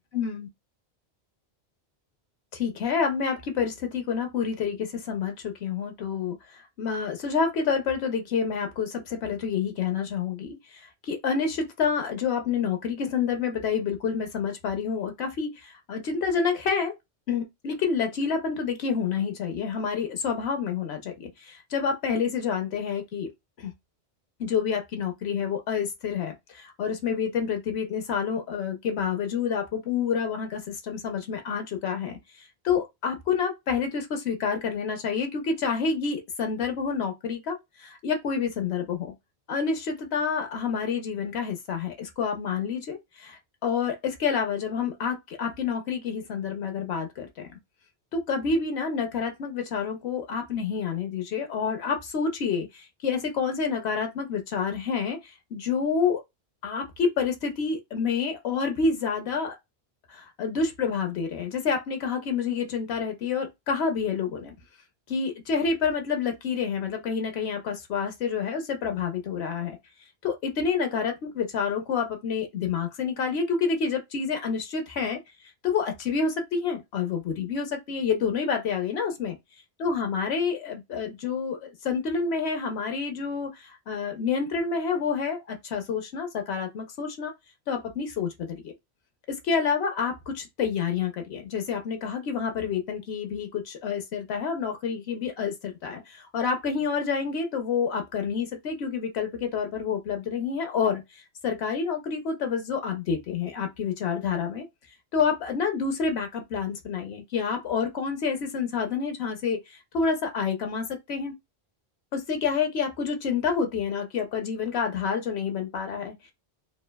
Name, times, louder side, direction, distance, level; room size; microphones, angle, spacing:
voice 1, 0.1-0.5 2.5-16.9 17.3-23.3 23.6-23.7 24.4-32.2 32.6-39.1 39.5-47.3 48.1-56.2 56.6-59.6 60.1-64.5 65.1-69.8 70.2-75.2 75.6-79.3 79.8-87.3 87.7-88.7 89.3-104.6 105.1-111.3 112.1-116.3, left 6 dB, 75° left, 1.0 m, -28 dB
3.1 x 2.1 x 2.2 m
omnidirectional pair, 1.1 m